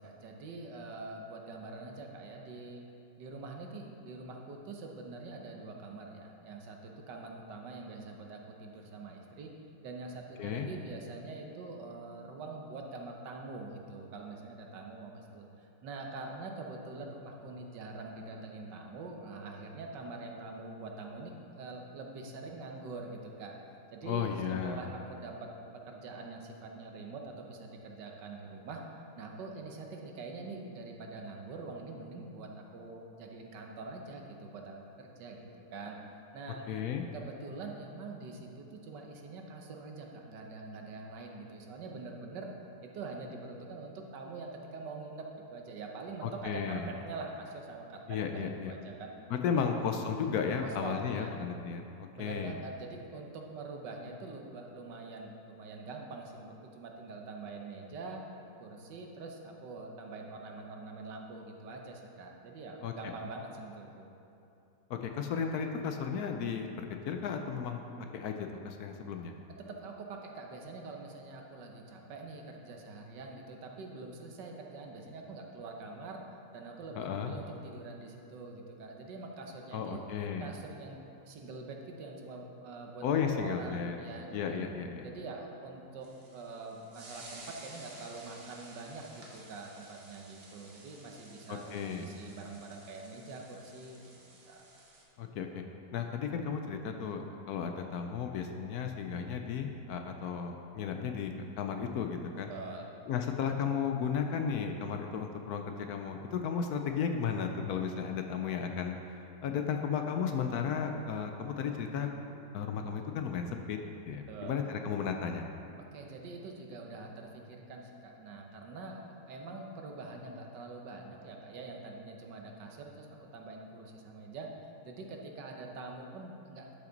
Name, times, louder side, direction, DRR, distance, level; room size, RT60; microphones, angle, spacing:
voice 1, 0.0-2.8 3.2-9.5 9.8-23.5 23.9-24.3 24.6-25.5 25.9-28.8 29.1-36.0 36.3-36.7 37.1-42.5 42.8-49.1 49.6-49.7 50.6-51.4 52.2-58.2 58.6-64.1 69.6-76.2 76.5-80.0 80.4-81.0 81.3-84.6 85.0-94.1 94.5-94.6 102.5-102.9 114.3-114.5 115.9-124.5 124.8-126.7, right 3 dB, 80° right, 2 dB, 1.6 m, -44 dB
voice 2, 24.0-24.8 36.7-37.0 46.2-46.9 48.1-48.7 49.3-52.6 62.8-63.1 64.9-67.8 68.1-69.3 77.0-77.3 79.7-80.5 83.0-84.0 84.3-85.1 91.5-92.1 95.2-95.6 95.9-102.5 103.1-112.1 112.5-113.8 114.1-115.4, left 6 dB, 70° left, 5 dB, 1.0 m, -34 dB
sound 1, 86.0-95.0, right 2 dB, 40° right, 1.2 m, -54 dB
11.5 x 5.9 x 3.9 m, 2.7 s
omnidirectional pair, 1.9 m